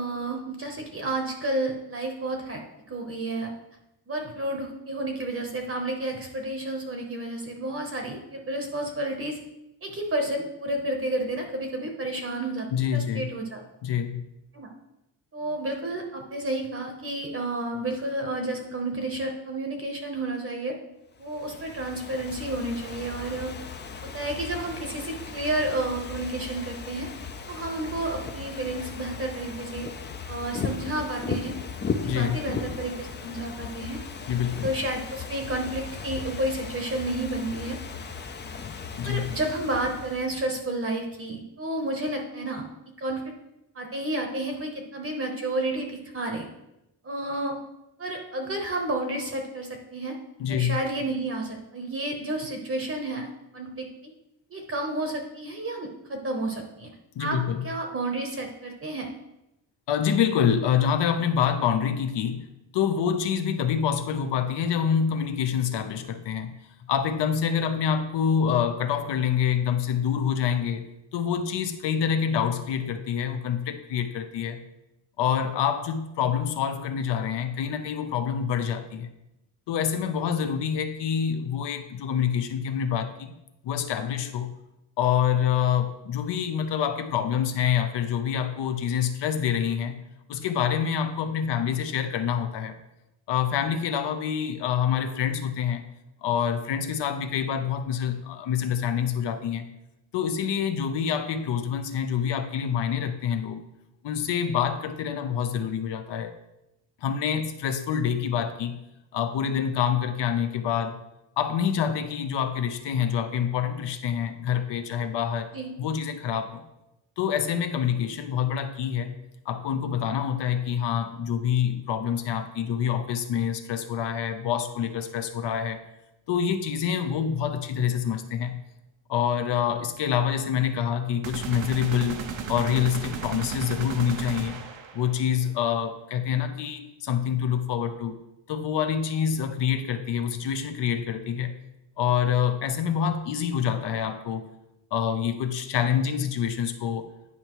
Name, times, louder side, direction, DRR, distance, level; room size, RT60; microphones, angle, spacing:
voice 1, 0.0-2.6 2.9-3.5 4.1-9.4 9.8-12.7 12.9-13.6 14.5-14.7 15.3-20.8 21.2-23.5 24.0-27.1 27.5-29.9 30.3-31.5 32.0-34.0 34.6-37.8 39.0-42.7 43.0-43.3 43.7-46.5 47.0-47.6 48.0-50.1 50.5-53.9 54.5-56.9 57.2-57.4 57.6-59.1 115.5-115.7, right 1 dB, 30° right, 2 dB, 0.9 m, -31 dB
voice 2, 12.7-13.3 13.8-14.2 32.0-32.4 34.3-34.7 38.9-39.2 50.4-50.8 57.2-57.7 59.9-62.5 62.7-66.5 66.9-74.6 75.2-79.1 79.7-83.4 83.6-84.5 85.0-90.0 90.3-92.8 93.3-95.9 96.2-99.7 100.1-103.6 104.0-106.3 107.0-108.8 109.1-111.0 111.4-115.5 115.8-116.6 117.2-119.1 119.5-125.8 126.3-128.6 129.1-134.7 134.9-138.2 138.5-141.6 142.0-144.5 144.9-147.1, left 8 dB, 70° left, 9 dB, 0.8 m, -26 dB
Ocean / Fireworks, 21.2-40.5, left 5 dB, 25° left, 0.4 m, -37 dB
sound 1, 131.2-135.2, right 6 dB, 90° right, 1.0 m, -34 dB
9.6 x 5.5 x 3.0 m, 0.90 s
cardioid pair, 135°, 44 cm